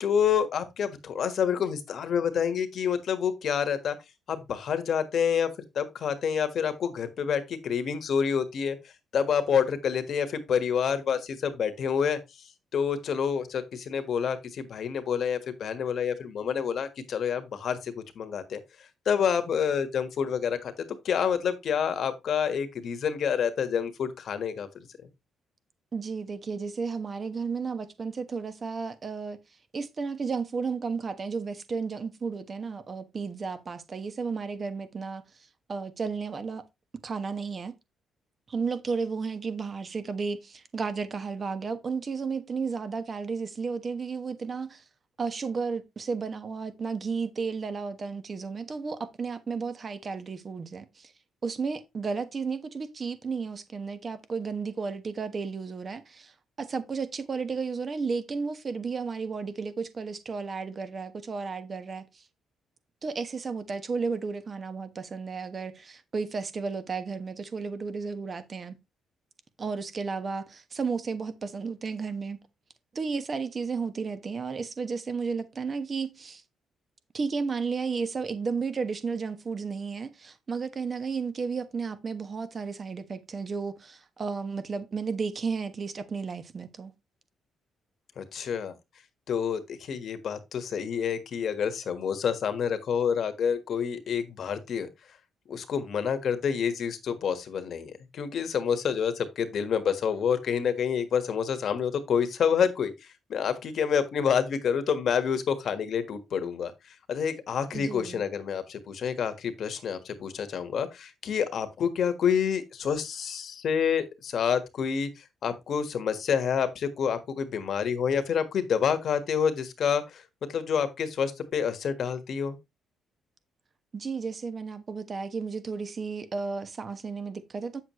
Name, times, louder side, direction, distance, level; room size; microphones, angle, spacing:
voice 1, 0.0-4.0 4.3-5.5 5.7-8.8 9.1-12.2 12.7-18.6 19.0-24.7 88.2-88.7 89.3-94.9 95.5-102.9 103.3-106.7 107.1-115.1 115.4-120.2 120.5-122.6, left 7 dB, 60° left, 1.5 m, -28 dB
voice 2, 25.9-29.4 29.7-35.2 35.7-36.6 37.0-37.7 38.5-44.8 45.2-51.1 51.4-62.2 63.0-68.8 69.6-72.4 72.9-76.4 77.1-86.9 107.7-108.2 123.9-127.8, right 5 dB, 40° right, 1.3 m, -33 dB
8.3 x 7.2 x 3.1 m
cardioid pair, 90°, 0 cm